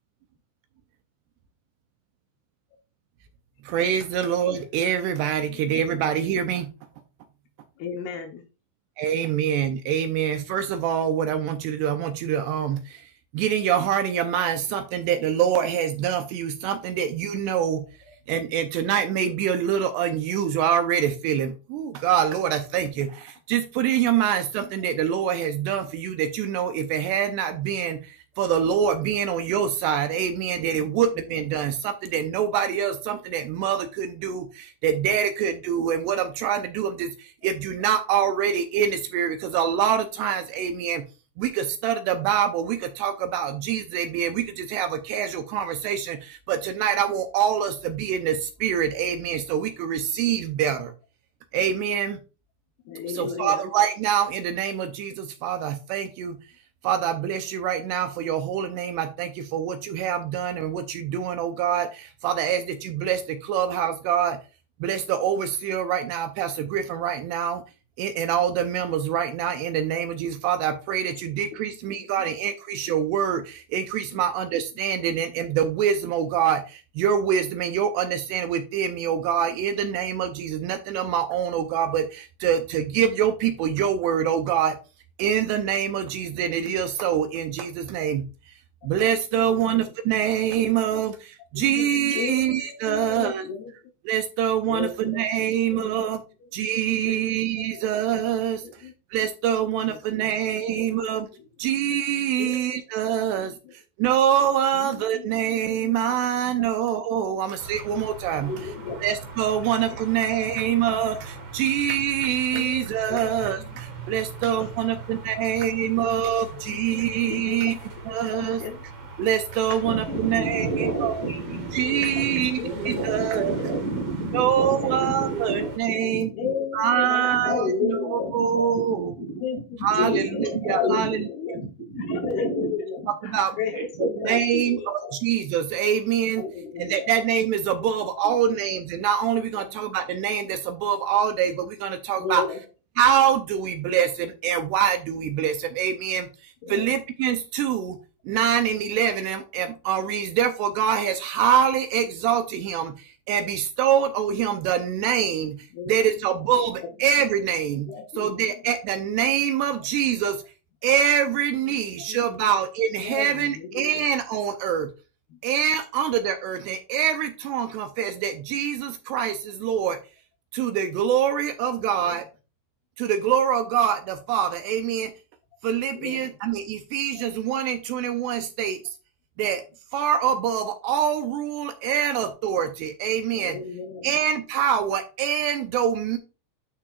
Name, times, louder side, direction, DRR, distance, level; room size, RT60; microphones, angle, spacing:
voice 1, 3.6-6.7 9.0-17.8 18.3-41.0 41.4-50.9 51.5-52.2 53.1-56.4 56.8-64.4 64.8-67.6 68.0-84.8 85.2-88.2 88.8-93.5 94.1-96.2 96.5-98.6 99.1-101.3 101.6-103.5 104.0-108.5 109.0-117.7 118.1-118.6 119.2-121.2 121.7-122.6 122.9-123.6 124.3-126.3 126.7-129.1 129.8-131.6 133.1-133.5 134.2-136.4 136.8-142.4 143.0-148.0 148.3-160.4 160.8-164.9 165.4-170.0 170.5-172.3 173.0-175.1 175.6-178.9 179.4-179.6 179.9-183.6 184.0-186.2, right 9 dB, 80° right, 8 dB, 2.5 m, -25 dB
voice 2, 7.8-8.4 18.0-18.1 30.7-30.9 52.9-53.6 72.0-72.1 74.1-74.2 89.4-89.6 91.6-93.7 94.7-96.0 97.1-97.2 97.7-97.8 98.6-98.9 99.9-100.4 100.8-101.1 102.4-102.8 103.2-103.3 104.7-105.3 105.6-106.0 106.6-106.7 107.2-107.4 108.3-109.0 111.6-111.7 112.5-113.3 114.6-114.7 115.8-116.1 116.5-118.0 118.3-118.8 119.7-119.8 121.8-122.0 122.6-122.7 123.1-123.6 125.0-125.4 125.7-128.3 129.4-131.6 132.1-135.1 136.4-137.0 137.8-137.9 138.2-138.4 139.6-139.8 142.2-142.6 146.6-147.0 155.7-156.1 156.8-156.9 157.9-158.5 162.1-162.5 163.0-164.0 165.3-165.4 172.0-172.2 175.9-176.3 177.2-177.3 183.4-184.1, left 6 dB, 75° left, 3 dB, 2.6 m, -33 dB
sound 1, 107.6-125.8, right 4 dB, 65° right, 1.5 m, -40 dB
voice 3, 119.8-126.5 127.3-127.7 128.2-131.2 131.5-132.7 133.0-133.4 133.7-134.1, right 3 dB, 45° left, -3 dB, 1.2 m, -31 dB
12.0 x 4.7 x 2.4 m, 0.31 s
omnidirectional pair, 5.2 m